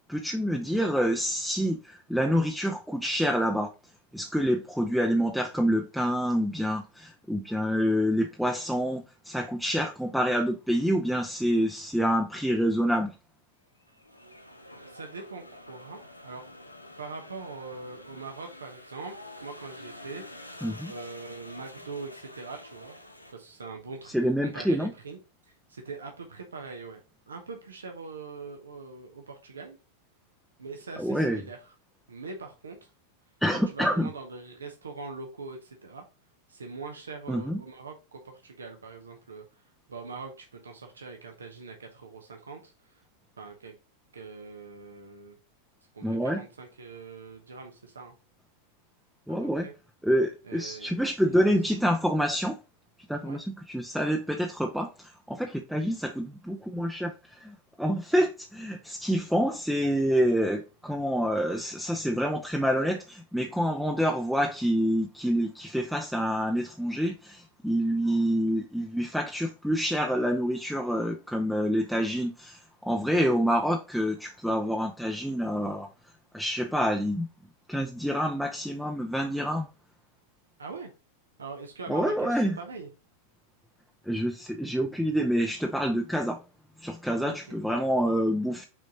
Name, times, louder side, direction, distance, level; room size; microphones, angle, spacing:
voice 1, 0.1-3.7 4.1-13.1 20.6-20.9 24.1-24.9 31.0-31.4 33.4-34.1 37.3-37.6 46.0-46.4 49.3-49.7 50.0-52.6 53.1-75.9 76.3-77.3 77.7-79.7 81.9-82.6 84.1-86.4 86.8-88.6, equal, ahead, 0.6 m, -27 dB
soeks medina marrakesh, 13.8-23.3, left 1 dB, 85° left, 0.8 m, -48 dB
voice 2, 14.7-16.5 17.0-23.0 23.3-25.2 25.5-27.0 27.3-29.8 30.6-31.7 32.1-32.9 33.5-36.0 36.5-39.6 39.9-43.0 43.4-43.8 44.1-45.4 45.9-48.1 49.4-49.7 50.5-51.5 53.2-53.4 80.6-80.9 81.4-82.9 87.2-87.6, right 4 dB, 70° right, 1.0 m, -42 dB
6.2 x 4.2 x 3.7 m
figure-of-eight pair, 90°, 0 cm